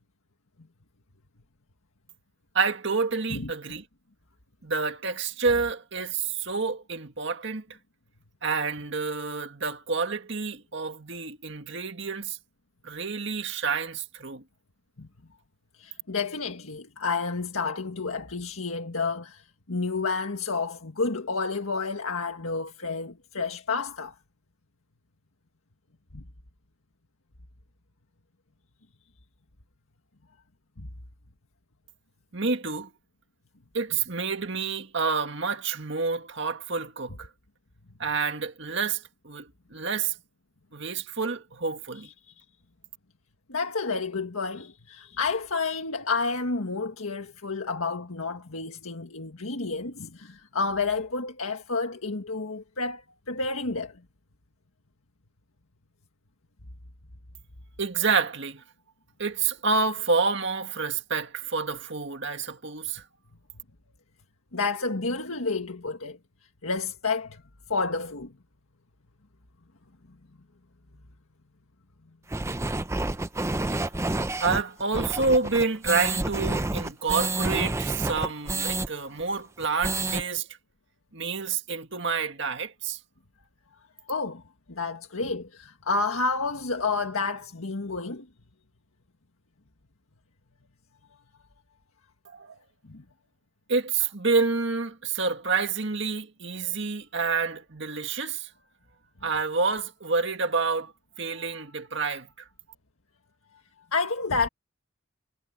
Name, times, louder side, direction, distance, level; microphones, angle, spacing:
voice 1, 2.5-3.8 4.6-7.6 8.4-12.4 12.8-14.4 32.3-32.9 33.7-37.3 38.0-40.1 40.7-42.1 57.8-58.6 59.2-63.0 74.4-80.5 81.1-83.0 92.3-92.5 93.7-98.5 99.2-100.9 101.2-102.3, right 4 dB, 60° right, 2.0 m, -28 dB
voice 2, 15.8-24.1 26.1-26.2 30.8-30.9 42.0-42.4 43.5-54.0 64.5-66.2 66.6-67.4 67.7-68.3 73.6-73.8 74.1-74.3 84.1-84.4 84.7-88.3 92.8-93.0 103.9-104.5, left 4 dB, 90° left, 1.8 m, -30 dB
sound 1, 72.3-78.9 79.2-79.3 79.6-80.2, right 2 dB, 15° right, 0.6 m, -29 dB
head